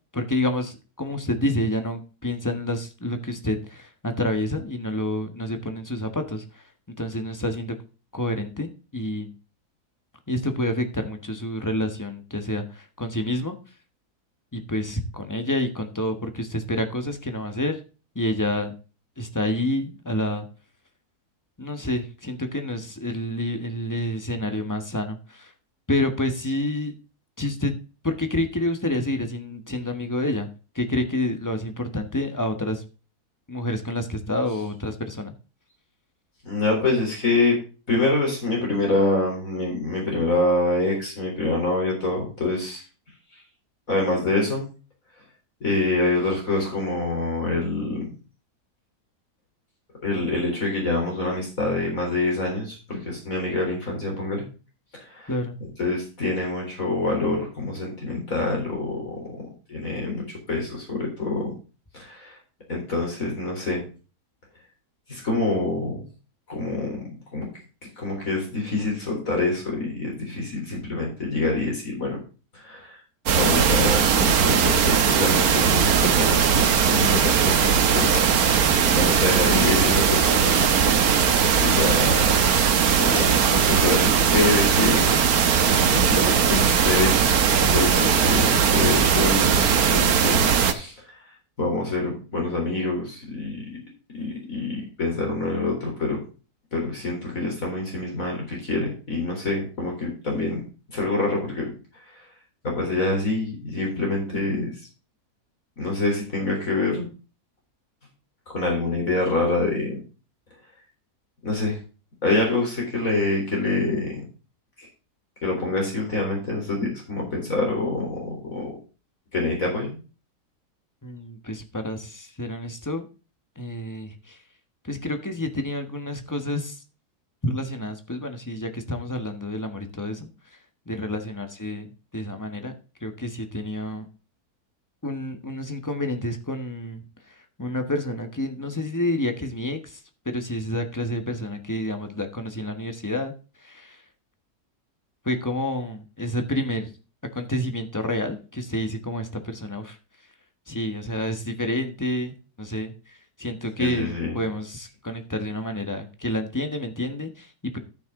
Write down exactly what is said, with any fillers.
Porque digamos, como usted dice, ella no piensa en las, lo que usted atraviesa y no, lo, no se pone en sus zapatos. Entonces no está siendo coherente y, y esto puede afectar mucho su relación, ya sea con sí mismo y pues con ella y con todo, porque usted espera cosas que no va a hacer y ella está ahí a la... No sé, siento que no es el, el escenario más sano. Pero pues sí, si usted, ¿por qué cree que le gustaría seguir así siendo amigo de ella? ¿Qué cree que lo hace importante a otras mujeres con las que está o otras personas? No, pues es que primero es mi primera, mi, mi primera ex, mi primera novia, todo. Entonces, además de eso, eh, hay otras cosas como el, el, el hecho de que llevamos una amistad de más de diez años, porque es mi amiga de la infancia, póngale. Claro, Entonces tiene mucho valor como sentimental o tiene mucho peso sobre todo. Entonces, no sé, es como, como, como que, como que es difícil soltar eso y es difícil simplemente llegar y decir, bueno, vamos a ya no somos amigos y vamos a dejar de seguir siendo personas. O sea, eso quiere decir que lo que ustedes, lo que ustedes son, entonces vamos a ser buenos amigos y, y, y pensar uno en el otro, pero, pero siento que ella está muy ensimismada en lo que quiere y no sé, como que también es algo raro porque capaz ella es así y simplemente es, no sé si tenga que ver con alguna idea rara de, no sé, ¿hay algo a usted que le, que le, que lo ponga así últimamente en estos días como a pensar o, o que necesite apoyo? mm, pues para ser honesto, eh, pues creo que sí he tenido algunas cosas relacionadas, pues bueno, sí, ya que estamos hablando del amor y todo eso, de relacionarse de esa manera, creo que sí he tenido un- unos inconvenientes con una persona que no sé si diría que es mi ex, pero sí es esa clase de persona que, digamos, la conocí en la universidad. Fue como ese primer acontecimiento real que usted dice como esta persona, uf, sí, o sea, es diferente, no sé, siento Sí, sí, que sí. podemos conectar de una manera que la entiende, me entiende, y pues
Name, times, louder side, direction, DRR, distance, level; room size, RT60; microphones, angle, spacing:
voice 1, 0.1-6.6 7.0-7.7 8.1-9.3 10.3-13.5 14.5-17.8 18.1-18.7 19.2-20.5 21.6-25.5 25.9-26.9 27.4-27.7 28.0-30.5 30.7-32.8 33.5-35.3 55.3-55.5 79.2-79.5 121.0-123.1 123.6-124.4 124.9-126.8 127.4-130.3 130.9-131.9 132.1-132.7 133.0-134.1 135.0-137.0 137.6-140.0 140.2-143.3 143.6-144.0 145.2-146.9 147.3-150.0 150.7-157.8, left 1 dB, 10° left, 7 dB, 1.3 m, -28 dB
voice 2, 36.5-37.6 37.9-42.8 43.9-44.6 45.6-48.1 50.0-54.5 55.1-55.3 55.8-59.3 59.7-61.5 61.9-62.4 62.7-63.8 65.1-66.0 66.5-67.0 67.3-67.5 68.0-72.2 72.5-73.0 73.4-81.0 81.4-82.4 82.7-85.1 85.4-87.2 87.6-90.9 91.6-93.6 94.1-96.2 96.7-100.6 100.9-101.7 102.6-104.7 105.8-107.1 108.5-110.0 111.4-111.8 112.2-114.2 114.8-114.9 115.4-118.7 119.3-120.0 153.8-154.3, left 2 dB, 55° left, -1 dB, 4.2 m, -26 dB
sound 1, 73.3-90.7, right 7 dB, 70° right, 1.5 m, -19 dB
sound 2, 77.1-77.8 78.0-79.7 80.0-83.4, left 2 dB, 30° left, 2.4 m, -37 dB
13.5 x 6.0 x 3.7 m, 0.34 s
omnidirectional pair, 1.7 m